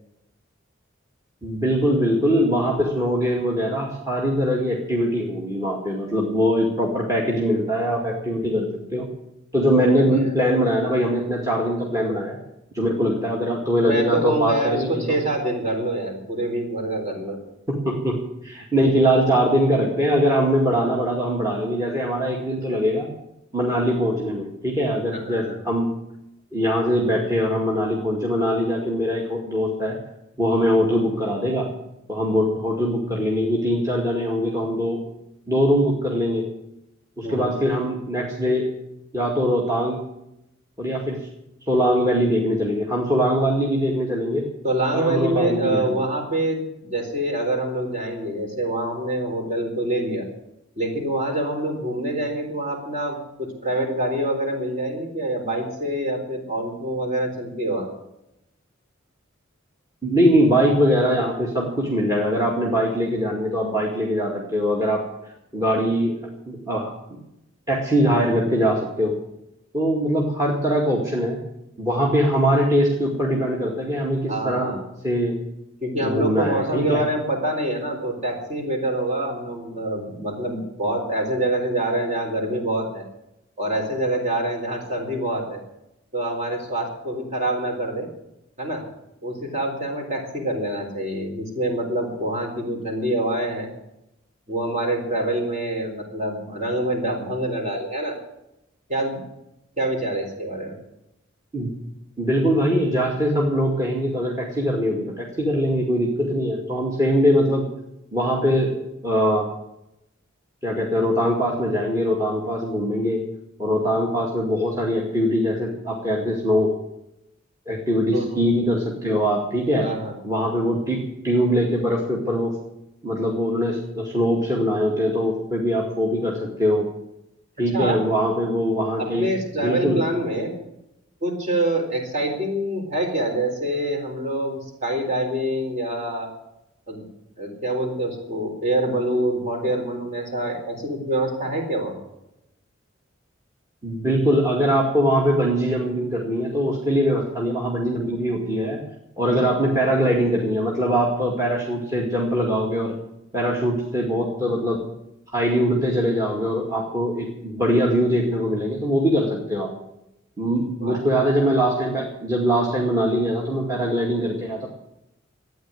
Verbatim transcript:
बिल्कुल बिल्कुल, वहां पे स्नोडेन वगैरह सारी तरह की एक्टिविटी होगी वहां पे, मतलब वो एक प्रॉपर पैकेज मिलता है, आप एक्टिविटी कर सकते हो। तो जो मैंने प्लान बनाया ना भाई, हमने इतना चार दिन का प्लान बनाया है, जो मेरे को लगता है अगर आप तुम्हें मैं लगेगा तो तो कहूंगा पास यार करेंगे, इसको नहीं छह तो सात दिन कर लो यार, पूरे वीक भर का कर लो। नहीं, फिलहाल चार दिन का रखते हैं, अगर हमें बढ़ाना पड़ा तो हम बढ़ा लेंगे, जैसे हमारा एक दिन तो लगेगा मनाली पहुंचने में, ठीक है, अगर जैसे हम यहाँ से बैठे और हम मनाली पहुंचे, मनाली जाके मेरा एक हो- दोस्त है, वो हमें होटल बुक करा देगा, तो हम वो होटल बुक कर लेंगे, क्योंकि तीन चार जने होंगे तो हम दो दो रूम बुक कर लेंगे। उसके बाद हम्म। फिर हम नेक्स्ट डे या तो रोहतांग और या फिर सोलांग वैली देखने चलेंगे, हम सोलांग वैली भी देखने चलेंगे सोलांग और हम वैली में रोहतांग भी अ, देखेंगे। वहाँ पे जैसे अगर हम लोग जाएंगे, जैसे वहाँ हमने होटल तो ले लिया, लेकिन वहाँ जब हम लोग घूमने जाएंगे तो वहाँ अपना कुछ प्राइवेट गाड़ी वगैरह मिल जाएंगी क्या, या बाइक से, या फिर ऑल्टो वगैरह चलती है वहाँ? नहीं नहीं, बाइक वगैरह यहाँ पे सब कुछ मिल जाएगा, अगर आपने बाइक लेके जानी है तो आप बाइक लेके जा सकते हो, अगर आप गाड़ी टैक्सी हायर करके जा सकते हो, तो मतलब हर तरह का ऑप्शन है। वहाँ पे हमारे टेस्ट के ऊपर डिपेंड करता है कि हमें किस हाँ तरह हाँ, से क्योंकि हम लोग को घूमना है, मौसम ठीक के है। बारे में पता नहीं है ना, तो टैक्सी बेटर होगा। हम लोग अ, मतलब बहुत ऐसे जगह से जा रहे हैं जहाँ गर्मी बहुत है, और ऐसे जगह जा रहे हैं जहाँ सर्दी बहुत है, तो हमारे स्वास्थ्य को भी खराब ना कर दे, है ना। उस हिसाब से हमें टैक्सी कर लेना चाहिए, जिसमें मतलब वहाँ की जो ठंडी हवाएं हैं वो हमारे ट्रैवल में मतलब रंग में ड- भंग न डाले, है ना। क्या क्या विचार है इसके बारे में? बिल्कुल भाई, जैसे सब लोग कहेंगे तो अगर टैक्सी करनी होगी तो टैक्सी कर लेंगे, कोई दिक्कत नहीं है, तो हम सेम डे मतलब वहाँ पे क्या कहते हैं, रोहतांग पास में जाएंगे, रोहतांग पास घूमेंगे, और रोहतांग पास में बहुत सारी एक्टिविटी, जैसे आप कह रहे थे स्नो एक्टिविटी, हम्म हम्म। स्की भी कर सकते हो आप, ठीक है। हाँ हाँ। वहां पे वो टी, ट्यूब लेके बर्फ के ऊपर वो मतलब वो उन्होंने स्लोप से बनाए होते हैं, तो उस पे भी आप वो भी कर सकते हो, ठीक अच्छा, है, वहां पे वो वहां के। अपने इस ट्रैवल बिल्कुल। प्लान में कुछ एक्साइटिंग है क्या, जैसे हम लोग स्काई डाइविंग या अ, अ, क्या बोलते हैं उसको, air balloon, hot air balloon, ऐसा ऐसी कुछ व्यवस्था है क्या वहाँ? बिल्कुल, अगर आपको वहां पे बंजी जंपिंग करनी है तो उसके लिए व्यवस्था नहीं है, वहां बंजी जंपिंग भी होती है। और अगर अच्छा। आपने पैराग्लाइडिंग करनी है, मतलब आप पैराशूट से जंप लगाओगे और पैराशूट से बहुत मतलब हाईली उड़ते चले जाओगे और आपको एक बढ़िया व्यू देखने को मिलेंगे, तो वो भी कर सकते हो आप। म- मेरे को याद है, जब मैं लास्ट टाइम जब लास्ट टाइम मनाली गया था तो मैं पैराग्लाइडिंग करके आया था।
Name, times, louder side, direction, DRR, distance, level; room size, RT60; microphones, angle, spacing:
voice 1, 1.4-9.1 9.5-12.4 12.7-15.2 17.7-23.1 23.5-25.9 26.5-30.0 30.4-31.7 32.1-35.0 35.5-36.5 37.2-38.7 39.1-40.0 40.8-41.2 41.7-44.5 44.9-46.0 60.0-65.1 65.5-66.2 66.5-66.9 67.7-69.1 69.7-71.4 71.8-74.7 75.0-75.4 76.0-77.0 101.5-101.7 102.2-107.7 108.1-109.5 110.6-113.2 113.6-116.7 117.7-119.9 120.2-122.5 123.0-126.9 127.6-129.3 129.5-130.0 143.8-148.8 149.2-152.9 153.3-154.8 155.3-159.7 160.4-164.7, equal, 15° right, -1 dB, 2.3 m, -22 dB
voice 2, 9.9-10.3 13.8-17.4 18.8-19.1 22.7-22.8 25.1-25.6 37.2-37.6 44.6-50.3 50.8-57.9 74.3-74.8 75.8-83.0 83.6-85.6 86.1-88.1 88.6-88.8 89.2-93.7 94.5-98.2 98.9-99.2 99.8-100.8 118.1-118.2 119.8-120.1 127.7-128.0 129.0-130.5 131.2-136.3 136.9-137.1 137.4-142.0 149.3-149.5 160.8-161.0, right 1 dB, 35° right, 2 dB, 4.1 m, -26 dB
13.5 x 9.5 x 9.5 m, 0.86 s
head